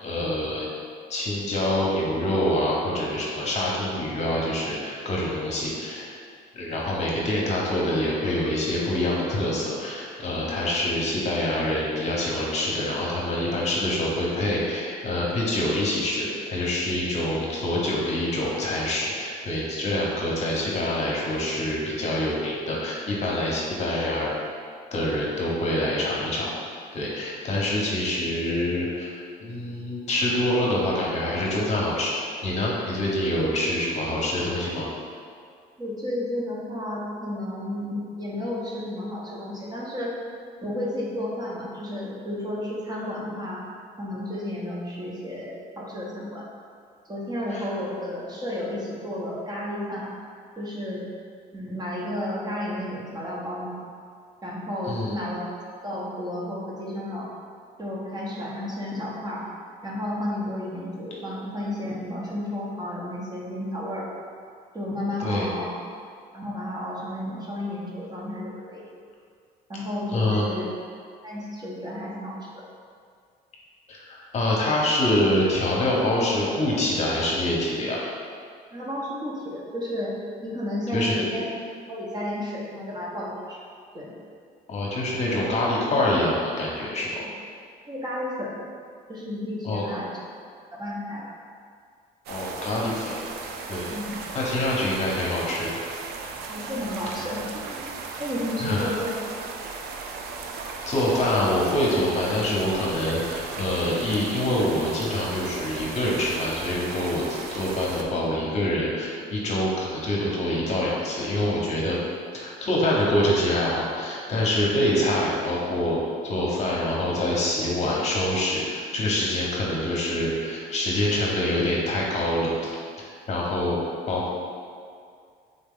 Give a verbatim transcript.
呃，青椒牛肉啊，或者是什么沙丁鱼啊，就是各种东西。然后每个店它做的也会有一些不一样的特色。呃，它是西班牙人比较喜欢吃的，然后他们一般吃的时候会配呃配酒一起吃，它就是一种佐酒的一种菜式。对，这两个在西班牙来说是比较有名的，一般来西班牙的人都会来尝一尝。对，但是其实，嗯，吃多了的话，感觉还是中餐好吃。你呢？你最近有吃什么好吃的东西吗？我最近的话，可能也没有吃什么好吃的东西，但是我会自己做饭嘛，就是比如说去餐馆的话，可能最近也没有去一些好吃的餐馆。昨天我和我的舍友一起做了咖喱饭，就是嗯买了一个咖喱的那种调料包嘛，然后买了土豆和薄荷鸡胸肉，就开始把它们切成小块儿，然后放进锅里面煮，放放一些什么生抽、蚝油那些进行调味儿，就慢慢熬熬对，熬，然后把它熬成那种稍微粘稠的状态就可以。然后平嗯。时在一起吃，我觉得还挺好吃的。呃，它是调料包是固体的还是液体的呀？调料包是固体的，就是你可能先就是煮锅，锅里加点水，然后再把它倒进去。对，哦，就是那种咖喱块儿一样的感觉是吗？就是咖喱粉，就是你可以直接拿来哦搅拌开来。哦，咖喱粉，对，嗯，那听上去应该挺好吃的。还是很好吃。那你平时会做饭吗？做饭我会做饭，但是我可能呃一因为我经常就是一个人吃饭，所以如果我做饭的话，我一个人一周可能最多做一到两次，因为我觉得做饭的过程其实还好，但是备菜包括做饭，然后再洗碗收拾，这个时间可能就是时间成本有点太高了，然后包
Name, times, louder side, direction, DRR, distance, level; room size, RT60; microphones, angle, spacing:
voice 1, 0.0-0.6 1.1-6.1 6.5-24.3 24.9-26.5 26.9-32.1 32.4-34.9 47.5-47.7 54.9-55.2 65.2-65.5 70.1-70.5 73.9-78.0 80.9-81.3 84.7-87.2 89.6-89.8 92.3-93.1 93.7-93.9 94.3-95.7 98.6-98.9 100.9-112.0 112.3-116.0 116.2-123.8 124.1-124.3, left 1 dB, 40° left, -4 dB, 0.9 m, -25 dB
voice 2, 35.8-40.2 40.6-43.6 44.0-46.5 47.1-50.1 50.6-51.1 51.5-53.8 54.4-55.5 55.8-57.3 57.8-59.4 59.8-64.1 64.7-65.7 66.3-68.8 69.7-70.6 71.2-72.5 78.7-80.2 80.4-81.4 81.9-83.6 83.9-84.1 87.2-87.3 87.9-88.6 89.1-90.1 90.7-91.3 93.9-94.2 96.5-97.8 98.2-99.1, left 1 dB, 25° right, -5 dB, 0.8 m, -32 dB
sound 1, 92.3-108.0, right 4 dB, 70° right, 0.4 m, -36 dB
3.9 x 2.9 x 3.7 m, 2.2 s
cardioid pair, 110°, 17 cm